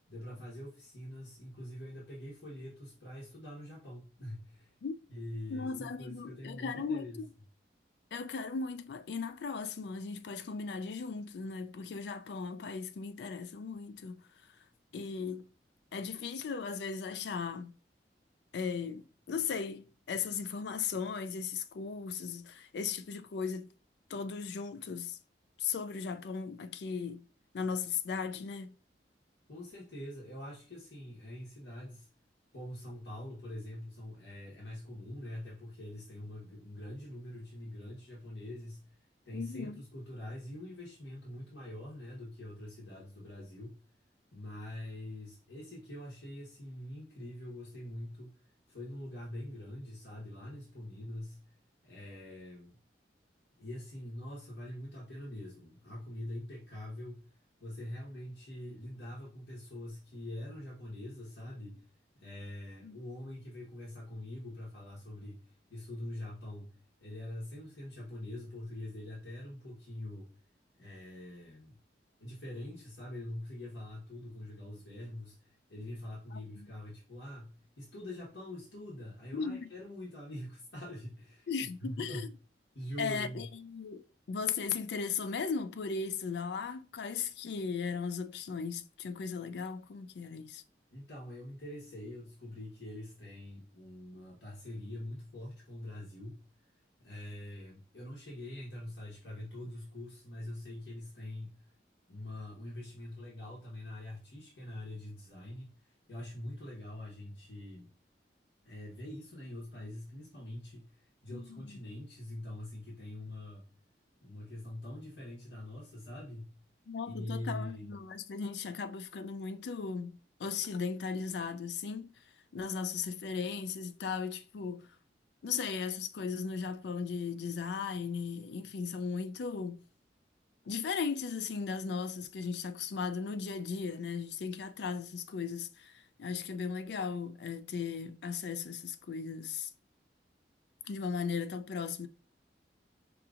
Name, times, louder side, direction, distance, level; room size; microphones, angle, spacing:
voice 1, 0.1-4.7 5.1-7.2 29.5-32.1 32.5-39.0 39.2-43.8 44.3-51.5 51.8-52.8 53.6-57.3 57.6-61.9 62.2-66.7 67.0-70.3 70.8-71.8 72.2-81.5 81.8-82.3 82.7-83.5 90.9-96.4 96.6-96.7 97.0-101.6 102.1-107.9 108.6-113.6 114.2-116.6 117.0-117.9, left 1 dB, 85° left, 1.1 m, -44 dB
voice 2, 5.5-7.3 8.1-14.2 14.9-15.5 15.9-17.7 18.5-23.7 24.1-25.2 25.6-27.2 27.5-28.8 39.3-39.8 62.8-63.0 76.3-76.7 79.3-79.7 81.5-82.3 83.0-90.6 111.3-111.4 116.9-122.1 122.5-124.9 125.4-129.8 130.7-139.7 140.8-142.1, left 5 dB, 70° left, 0.4 m, -37 dB
4.9 x 2.9 x 2.4 m
head